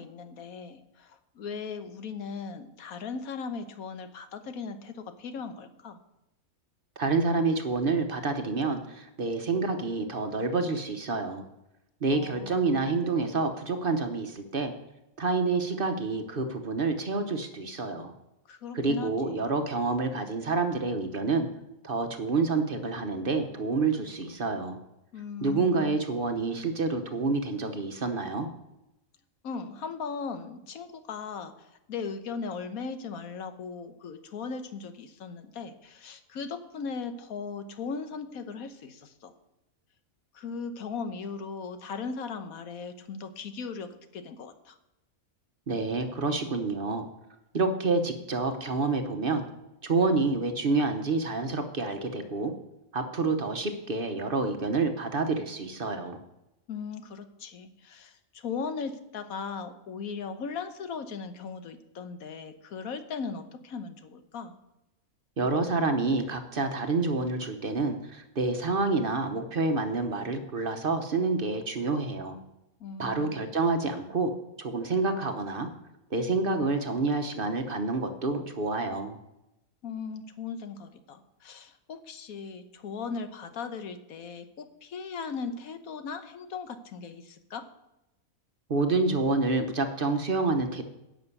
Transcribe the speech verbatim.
있는데 왜 우리는 다른 사람의 조언을 받아들이는 태도가 필요한 걸까? 다른 사람의 조언을 받아들이면 내 생각이 더 넓어질 수 있어요. 내 어, 결정이나 행동에서 부족한 점이 있을 때 타인의 시각이 그 부분을 채워줄 수도 있어요. 그렇긴 그리고 하지. 여러 경험을 가진 사람들의 의견은 더 좋은 선택을 하는데 도움을 줄 수 있어요. 누군가의 음, 조언이 실제로 도움이 된 적이 있었나요? 응, 한번 친구가 내 의견에 얽매이지 말라고 그 조언해 준 적이 있었는데 그 덕분에 더 좋은 선택을 할 수 있었어. 그 경험 이후로 다른 사람 말에 좀 더 귀 기울여 듣게 된 것 같아. 네, 그러시군요. 이렇게 직접 경험해 보면 조언이 왜 중요한지 자연스럽게 알게 되고 앞으로 더 쉽게 여러 의견을 받아들일 수 있어요. 음, 그렇지. 조언을 듣다가 오히려 혼란스러워지는 경우도 있던데, 그럴 때는 어떻게 하면 좋을까? 여러 사람이 각자 다른 조언을 줄 때는 내 상황이나 목표에 맞는 말을 골라서 쓰는 게 중요해요. 바로 음, 결정하지 않고 조금 생각하거나 내 생각을 정리할 시간을 갖는 것도 좋아요. 음, 좋은 생각이다. 혹시 조언을 받아들일 때 꼭 피해야 하는 태도나 행동 같은 게 있을까? 모든 조언을 무작정 수용하는 태도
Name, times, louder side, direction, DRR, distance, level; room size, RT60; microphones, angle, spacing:
voice 1, 0.0-6.0 12.1-12.8 18.5-19.5 25.1-26.0 29.4-39.3 40.3-44.8 56.7-64.6 72.8-73.4 79.8-87.7, left 5 dB, 80° left, 9 dB, 1.4 m, -38 dB
voice 2, 7.0-11.4 12.0-14.7 15.2-18.1 18.7-21.5 21.8-24.8 25.4-28.5 45.7-47.1 47.5-49.4 49.8-52.5 52.9-56.2 65.4-72.4 73.0-74.3 74.6-75.7 76.1-79.2 88.7-90.8, right 3 dB, 45° right, 6 dB, 1.0 m, -28 dB
11.0 x 6.1 x 8.2 m, 0.92 s
omnidirectional pair, 1.5 m